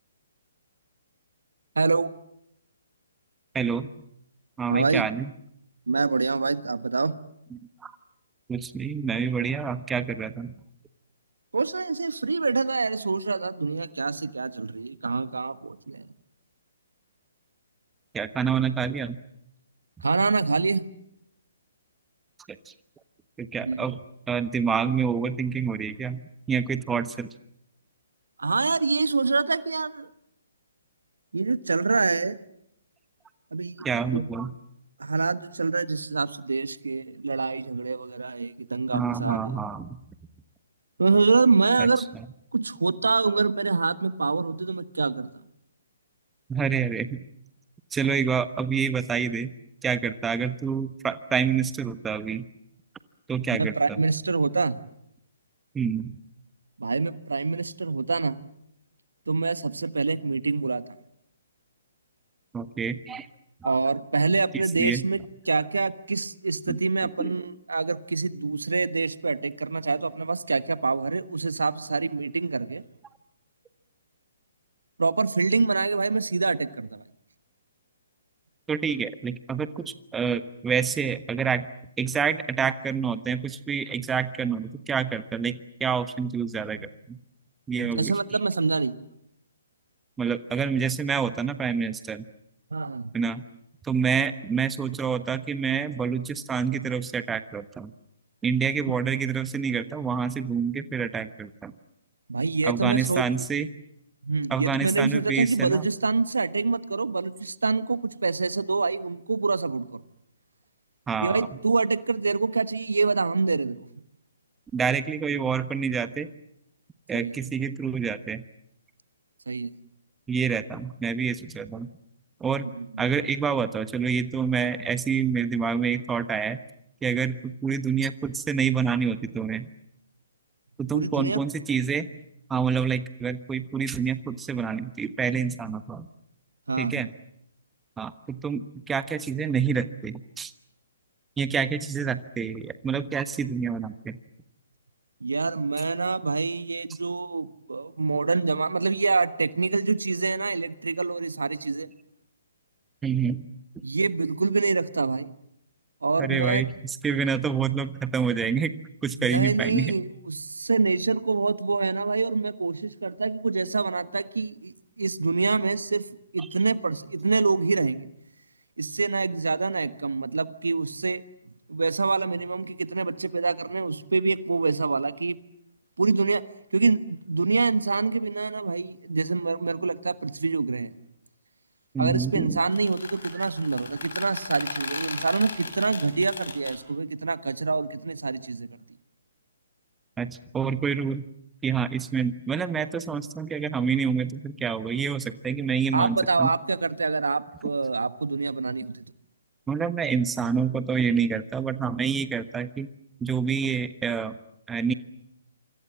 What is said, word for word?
Hello. Hello. हाँ हाँ भाई, भाई। क्या हाल है? मैं बढ़िया हूँ भाई, आप बताओ। कुछ नहीं, मैं भी बढ़िया। आप क्या कर रहा था? कुछ नहीं, ऐसे फ्री बैठा था यार, सोच रहा था दुनिया क्या से क्या चल रही है, कहाँ कहाँ पहुंच गए हैं। क्या खाना वाना खा लिया? खाना वाना खा लिया। अच्छा, अच्छा। तो क्या अब अ, दिमाग में ओवर थिंकिंग हो रही है क्या, या कोई थॉट्स है? हाँ यार, यही सोच रहा था कि यार ये जो चल रहा है अभी, क्या मतलब? हालात जो चल रहा है जिस हिसाब से देश के लड़ाई झगड़े वगैरह है कि दंगा हाँ फसाद हाँ है। हाँ। तो मैं सोच रहा था, मैं अगर अच्छा। कुछ होता, अगर मेरे हाथ में पावर होती तो मैं क्या करता। अरे अरे, चलो एक बार अब यही बता ही दे। क्या करता अगर तू प्राइम मिनिस्टर होता अभी, तो क्या मैं करता? प्राइम मिनिस्टर होता। हम्म। भाई मैं प्राइम मिनिस्टर होता ना, तो मैं सबसे पहले एक मीटिंग बुलाता ओके। और पहले अपने किस लिए? देश में क्या क्या, किस स्थिति में अपन अगर किसी दूसरे देश पे अटैक करना चाहे तो अपने पास क्या क्या पावर है, उस हिसाब से सारी मीटिंग करके प्रॉपर फील्डिंग बना के भाई मैं सीधा अटैक करता भाई। तो ठीक है, लेकिन अगर कुछ अ, वैसे अगर एग्जैक्ट अटैक करना होता है, कुछ भी एग्जैक्ट करना होता है, तो क्या करता है? लाइक क्या ऑप्शन चूज ज्यादा करता है? ये मैं ऐसा मतलब, मैं पूछ। समझा नहीं। मतलब अगर जैसे मैं होता ना प्राइम मिनिस्टर, हाँ हाँ। है ना, तो मैं मैं सोच रहा होता कि मैं बलूचिस्तान की तरफ से अटैक करता हूँ। इंडिया के बॉर्डर की तरफ से नहीं करता, वहां से घूम के फिर अटैक करता हूँ। भाई ये तो मैं सो अफगानिस्तान से। हम्म ये तो मैंने भी अफगानिस्तान में सोचा था कि बेस है ना। बलूचिस्तान से अटैक मत करो, बलूचिस्तान को कुछ पैसे ऐसे दो भाई, उनको पूरा सपोर्ट करो कि भाई हाँ। तू अटैक कर, तेरे को क्या चाहिए ये बता, हम दे रहे तेरे को। डायरेक्टली कोई वॉर पर नहीं जाते, अ, किसी के थ्रू जाते हैं। सही है। ये रहता, मैं भी ये सोच रहा था। और अगर एक बात बताओ, चलो ये तो मैं ऐसे ही मेरे दिमाग में एक थॉट आया है कि अगर पूरी दुनिया खुद से नहीं बनानी होती तुम्हें, तो तुम पूरी कौन दुनिया। कौन सी चीजें। हाँ मतलब लाइक अगर कोई पूरी दुनिया खुद से बनानी होती पहले इंसानों को, ठीक है, हाँ। हाँ, तो तुम क्या क्या चीजें नहीं रखते, या क्या क्या चीजें रखते, मतलब कैसी दुनिया बनाते? यार मैं ना भाई, ये जो मॉडर्न जमा मतलब ये टेक्निकल जो चीजें हैं ना, इलेक्ट्रिकल और ये सारी चीजें, हम्म। ये बिल्कुल भी नहीं रखता भाई। और अरे मैं, भाई, इसके बिना तो बहुत लोग खत्म हो जाएंगे, कुछ कर ही नहीं नहीं पाएंगे। नहीं, उससे नेचर को बहुत वो है ना भाई, और मैं कोशिश करता कि कुछ ऐसा बनाता कि इस दुनिया में सिर्फ इतने पर्स इतने लोग ही रहेंगे, इससे ना एक ज्यादा ना एक कम, मतलब कि उससे वैसा वाला मिनिमम कि कितने बच्चे पैदा करने हैं, उस पे भी एक वो वैसा वाला कि पूरी दुनिया, क्योंकि दुनिया इंसान के बिना ना भाई, जैसे मेरे मेरे को लगता है पृथ्वी जो ग्रह है, अगर इस पे हम्म। इंसान नहीं होते तो कितना सुंदर होता, कितना सारी चीजें इंसानों ने कितना घटिया कर दिया है इसको भी, कितना कचरा और कितनी सारी चीजें कर दी। अच्छा, और कोई रूल कि हाँ इसमें, मतलब मैं तो समझता हूँ कि अगर हम ही नहीं होंगे तो फिर क्या होगा, ये हो सकता है कि मैं ये आप मान बताओ, सकता हूँ। आप क्या करते अगर आप आपको दुनिया बनानी होती तो। मतलब मैं इंसानों को तो ये नहीं करता, बट हाँ मैं ये करता कि जो भी ये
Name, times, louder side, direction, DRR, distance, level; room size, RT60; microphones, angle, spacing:
voice 1, 1.8-2.1 4.7-5.1 5.9-7.2 11.5-16.1 20.0-20.9 23.6-23.9 28.4-30.1 31.3-32.4 33.5-33.9 34.1-34.3 35.0-39.6 41.0-42.1 42.5-45.3 53.6-54.8 56.8-58.4 59.3-60.8 63.6-65.2 65.4-72.8 75.0-77.0 86.8-86.9 87.8-88.9 92.7-93.1 102.3-103.2 104.2-110.0 111.2-113.8 117.1-117.3 119.5-119.7 122.6-122.9 130.9-131.4 136.7-137.1 145.2-151.9 153.8-155.3 156.0-156.6 159.2-166.0 166.3-168.1 168.8-171.2 171.7-175.4 176.0-176.4 176.7-180.9 182.0-188.7 195.9-199.0, right 4 dB, 75° right, 15 dB, 1.2 m, -25 dB
voice 2, 3.5-3.9 4.6-5.3 7.5-7.9 8.5-10.5 18.1-19.2 22.5-22.7 23.4-26.2 26.5-27.3 33.8-34.5 38.9-40.0 41.8-41.9 46.5-47.2 47.9-49.5 49.8-52.5 53.3-54.0 55.7-56.1 62.5-63.3 63.6-63.8 64.8-65.0 66.7-66.8 67.0-67.3 78.7-81.7 82.0-87.2 87.7-88.1 90.2-92.2 93.1-93.4 93.8-97.9 98.4-101.7 102.6-103.7 104.5-105.9 111.1-111.5 114.7-116.3 117.1-118.4 120.3-121.9 122.4-122.7 123.0-126.6 127.0-129.7 130.8-132.1 132.5-136.1 136.8-137.1 138.0-140.5 141.4-144.2 153.0-153.4 156.2-158.7 159.0-159.9 166.4-166.5 181.9-182.6 190.2-191.3 191.6-196.5 199.7-202.9 203.2-204.4 204.7-204.9, right 6 dB, 10° right, 12 dB, 1.3 m, -27 dB
sound 1, 182.6-186.8, left 4 dB, 65° left, 6.7 m, -36 dB
27.0 x 25.5 x 7.5 m, 0.75 s
figure-of-eight pair, 135°, 0 cm